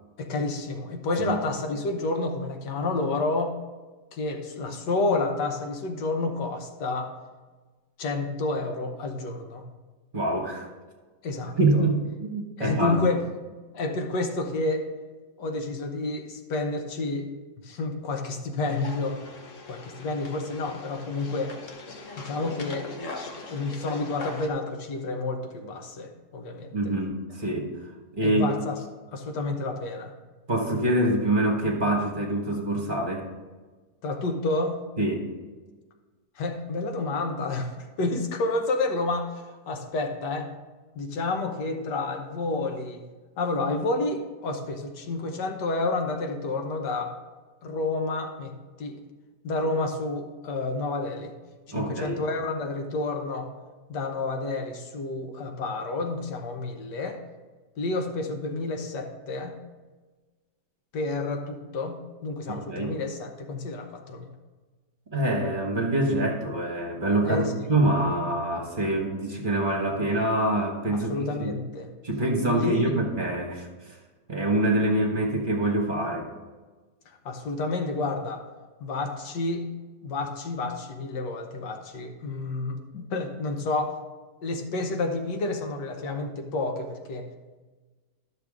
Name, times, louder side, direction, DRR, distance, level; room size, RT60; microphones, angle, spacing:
voice 1, 0.2-3.6 4.1-7.1 8.0-9.7 11.2-11.8 12.6-13.2 13.7-14.9 15.4-17.3 17.6-19.2 19.7-21.6 22.2-22.9 23.5-26.8 28.2-28.8 29.1-30.1 34.0-34.8 36.4-40.5 40.9-43.0 43.4-47.1 47.6-49.0 49.4-51.3 51.7-53.5 53.9-57.2 57.8-59.6 60.9-64.3 67.2-67.5 70.9-71.9 72.5-73.0 77.2-78.4 78.8-79.7 80.0-83.9 84.4-87.3, left 2 dB, 85° left, 4 dB, 1.6 m, -30 dB
voice 2, 10.1-10.7 11.5-13.0 26.7-27.7 28.1-28.5 30.5-33.2 35.0-35.3 51.7-52.2 62.5-62.9 65.1-71.6 72.0-74.0 74.3-76.3, right 1 dB, 30° right, 0 dB, 1.3 m, -25 dB
sound 1, 18.7-24.5, left 3 dB, 50° left, 1.2 m, -41 dB
11.5 x 6.4 x 3.6 m, 1.3 s
omnidirectional pair, 1.8 m